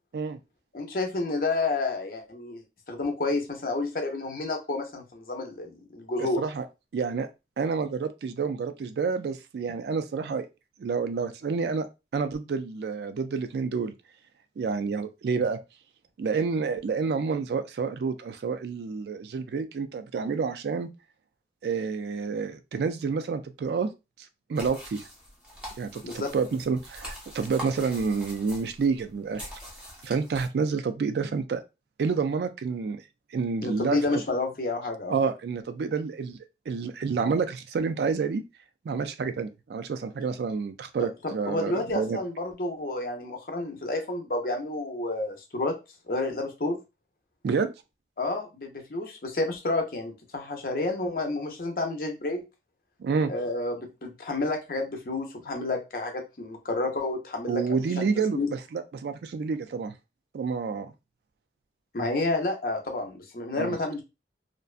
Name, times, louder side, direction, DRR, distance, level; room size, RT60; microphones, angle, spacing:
voice 1, 0.7-6.4 26.0-26.3 33.6-35.2 41.0-45.8 46.1-46.8 48.2-52.4 53.3-57.6 58.0-58.5 61.9-64.0, left 2 dB, 50° left, 3 dB, 0.6 m, -30 dB
voice 2, 6.2-6.6 6.9-7.3 7.6-10.5 10.8-11.9 12.1-13.9 14.6-15.6 16.2-20.9 21.6-23.9 24.5-25.0 25.8-29.5 30.0-31.6 32.0-33.0 33.3-34.2 35.1-36.4 36.7-38.4 38.8-42.2 47.4-47.7 53.0-53.3 57.5-59.9 60.3-60.9 63.6-63.8, right 5 dB, 70° right, 10 dB, 0.3 m, -29 dB
sound 1, 24.6-30.5, equal, 5° right, 0.7 m, -43 dB
2.5 x 2.1 x 2.4 m, 0.26 s
head